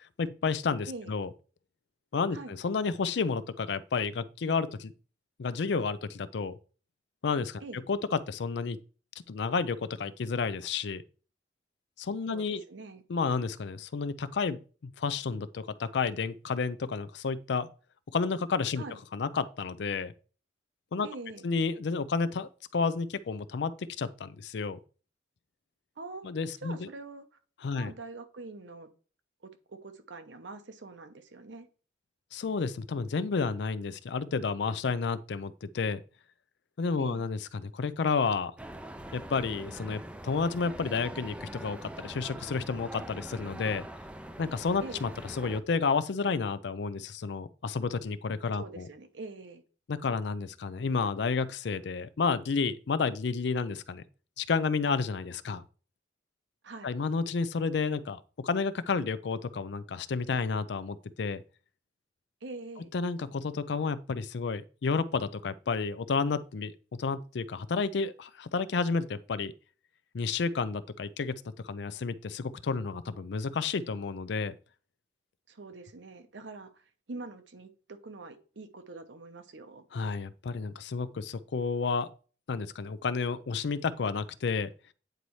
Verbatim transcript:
ま、いっぱいしたんですええ。けど、ま、なんですかね、はい。そんなに欲しいものとかがやっぱり楽器がある時が授業がある時だと、ま、なんですかね、ええ。旅行とかってそんなにちょっと長い旅行とか行きづらいですし、そんなそうでに、すね。まあ、なんですかね、そんなに高いファッションだとか、高いでん家電とかなんかそういったお金のかかる趣味はい。とかがなかったので、ま、なんか別ええええ。に全然お金た使わずに結構もう溜まってきちゃったんですよ。ああ、ま、で、そじゃあれでそれを、まあ、はい。大学院のおお小遣いには回せそうなんですよね。そうですね、多分全部ではないんですけど、ある程度は回したいなって思ってて、ま、でもなんええ。ですかね、これからはやっぱりその、や友達もやっぱり大学院に行く人が多かったり、就職する人も多かったりするので、なんかそうなってしまったええ。らすごい予定が合わせづらいなとは思うんですよ、その遊ぶ時にこれからも。そうですよね。ええええ。だからなんですかね、今大学生で、まあ、ギリまだギリギリなんですかね。時間がみんなあるじゃないですか。あ、はい。今のうちにそれでなんか、お金がかかる旅行とかをなんかしてみたいなとは思ってて、ええええ。こういったなんかこととかもやっぱりすごい、ヨーロッパだとかやっぱり大人になってみ大人っていうか、働いては働き始めるとやっぱりにしゅうかんだとかいっかげつだとかの休みってすごく取るのが多分難しいと思うので、そうですね。だから、今のうちに言っとくのはいいことだと思いますよ。はい、やっぱりなんかすごくそこは、なんですかね、お金を惜しみたくはなくて、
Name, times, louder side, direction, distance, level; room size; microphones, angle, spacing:
voice 1, 0.2-1.3 2.1-4.9 5.4-6.5 7.2-7.6 7.9-8.8 9.3-11.0 12.0-12.6 13.1-17.7 18.1-18.8 19.1-20.1 20.9-21.1 21.4-24.8 26.2-26.9 27.6-27.9 32.3-36.0 36.8-38.5 39.1-43.9 44.4-45.1 45.4-48.9 49.9-54.0 54.4-55.6 56.8-61.4 62.9-66.7 67.0-69.5 70.1-74.5 79.9-82.1 82.5-84.7, left 4 dB, 65° left, 0.4 m, -31 dB
voice 2, 12.3-13.0 18.8-19.0 21.0-21.5 26.0-26.3 26.6-27.2 27.7-28.9 29.4-31.7 37.0-37.3 44.8-45.0 48.5-49.6 56.6-56.9 62.4-62.9 75.5-76.8 77.1-79.9, right 3 dB, 75° right, 0.8 m, -44 dB
sound 1, 38.6-45.6, right 1 dB, 5° right, 0.4 m, -43 dB
9.1 x 4.1 x 3.1 m
head